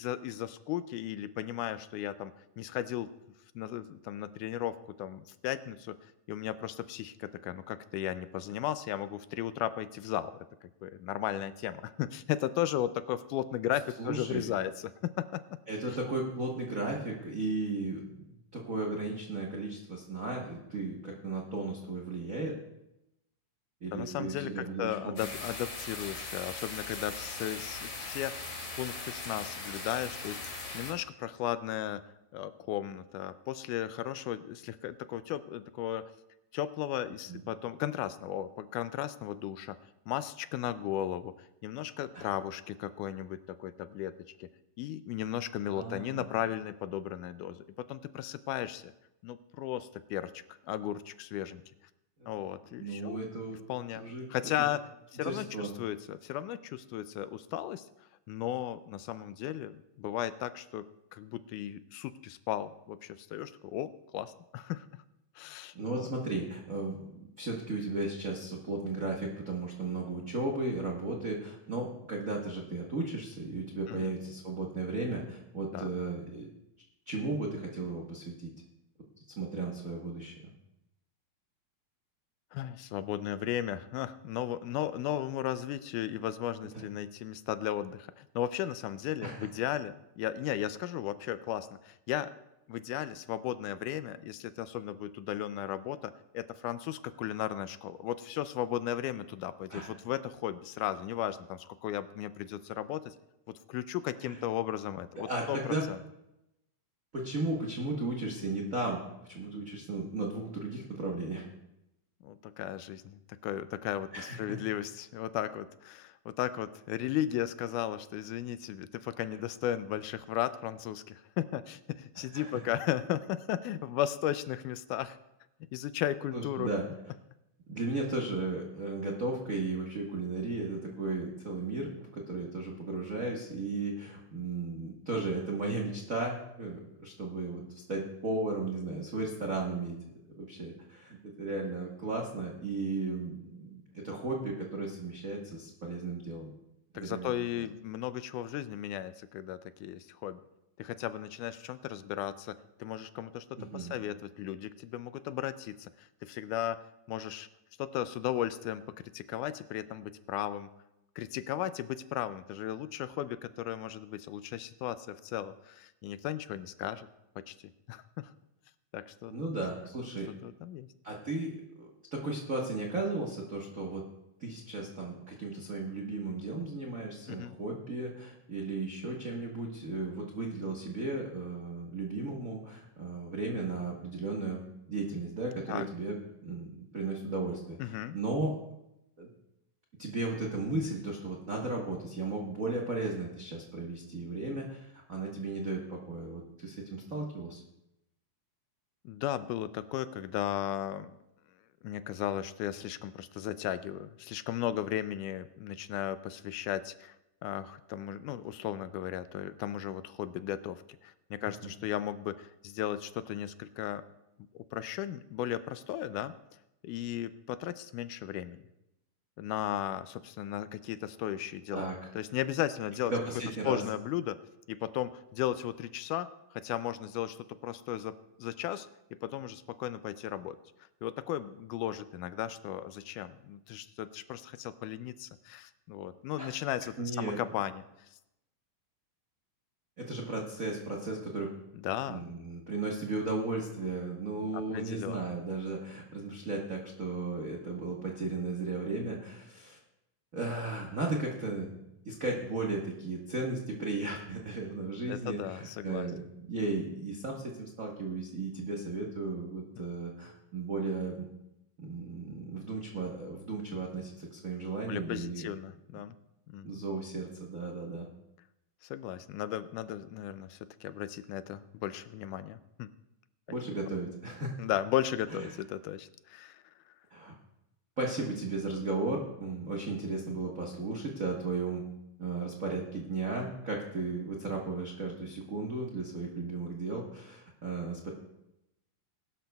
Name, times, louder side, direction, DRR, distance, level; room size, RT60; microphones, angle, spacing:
voice 1, 0.0-3.1 3.6-10.3 10.6-14.9 15.2-15.4 15.9-16.0 23.9-28.4 28.8-32.0 32.3-36.1 36.5-39.8 40.1-44.5 44.8-48.9 49.2-50.3 50.6-51.6 52.3-53.2 53.7-54.0 54.3-54.8 55.1-57.9 58.3-64.9 65.4-66.1 73.9-74.1 75.7-75.9 82.5-92.3 92.7-103.2 103.5-106.0 112.2-125.2 125.7-126.7 146.9-150.4 150.8-156.8 157.1-157.5 157.8-158.8 159.1-160.7 161.2-167.1 167.4-167.6 167.9-168.3 168.9-169.3 170.4-170.9 177.3-177.6 185.7-185.9 187.8-188.2 199.1-201.1 201.8-207.2 207.4-214.0 214.6-216.3 216.8-218.6 219.4-221.9 222.2-223.1 223.7-224.4 224.7-228.9 229.2-230.6 231.0-237.8 241.8-242.3 244.5-245.2 255.1-256.1 259.8-259.9 264.9-266.2 266.5-266.8 268.9-272.9 274.6-276.6, left 12 dB, 80° left, 13 dB, 2.0 m, -35 dB
voice 2, 14.0-14.5 15.7-22.6 23.8-25.2 37.3-37.4 42.1-42.3 45.7-46.3 52.2-52.3 52.8-53.6 53.9-54.3 55.2-55.7 65.7-76.5 77.1-78.5 79.4-80.5 86.7-86.8 89.2-89.5 99.7-99.9 104.2-104.4 105.2-105.9 107.1-109.0 109.3-111.4 114.1-114.6 122.1-122.6 126.3-126.9 127.7-137.6 137.9-140.0 140.4-146.5 146.9-147.3 153.6-154.0 169.3-170.3 171.0-174.0 174.4-184.6 184.9-186.2 186.4-188.5 189.2-189.3 190.0-197.6 211.4-211.7 221.7-222.0 223.1-223.8 236.4-236.5 237.0-237.4 240.0-241.5 242.1-249.8 250.3-251.7 252.0-261.3 261.8-265.5 266.6-268.1 273.5-274.5 275.3-275.5 277.1-277.3 278.0-281.8 282.2-288.1, right 3 dB, 80° right, -1 dB, 0.7 m, -35 dB
sound 1, 25.2-30.9, left 3 dB, 60° left, 3.7 m, -40 dB
21.0 x 12.0 x 2.3 m, 0.88 s
omnidirectional pair, 3.7 m